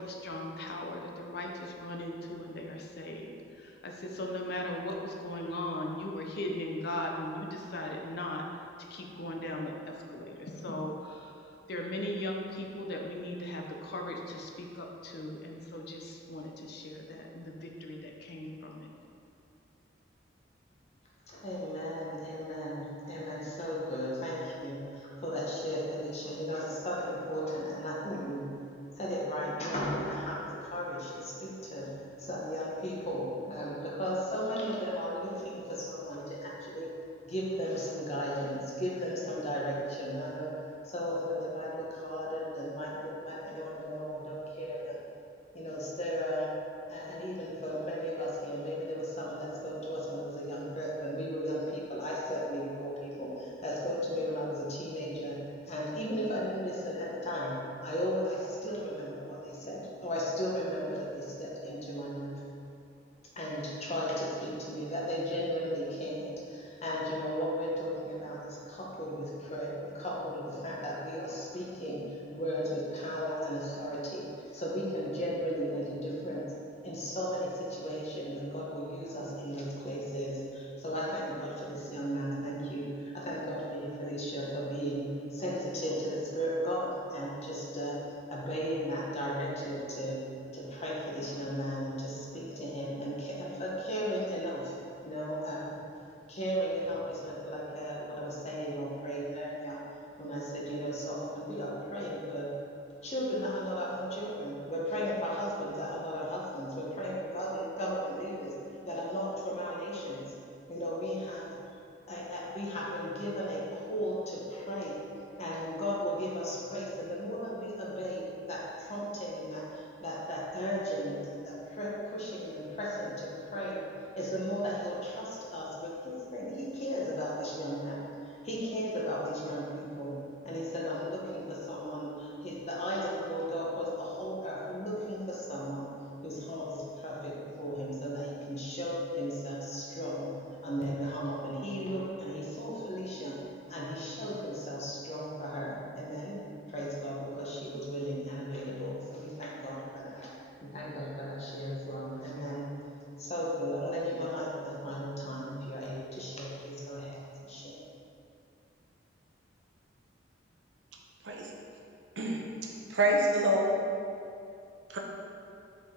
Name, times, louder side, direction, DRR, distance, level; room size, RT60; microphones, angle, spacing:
voice 1, 0.0-8.5 8.8-18.9, left 1 dB, 60° left, 2 dB, 0.6 m, -38 dB
voice 2, 21.3-28.5 29.0-36.9 37.3-45.0 45.5-46.5 46.9-62.4 63.3-76.5 76.8-90.2 90.5-94.7 95.0-95.9 96.3-99.8 100.2-102.6 103.0-110.3 110.7-111.5 112.1-115.0 115.4-123.9 124.2-135.9 136.2-143.4 143.7-146.4 146.7-152.8 153.2-157.8, equal, 35° left, -4 dB, 1.0 m, -36 dB
voice 3, 162.9-163.7 164.9-165.0, right 1 dB, 75° right, 0 dB, 0.8 m, -26 dB
5.5 x 4.7 x 3.7 m, 2.6 s
head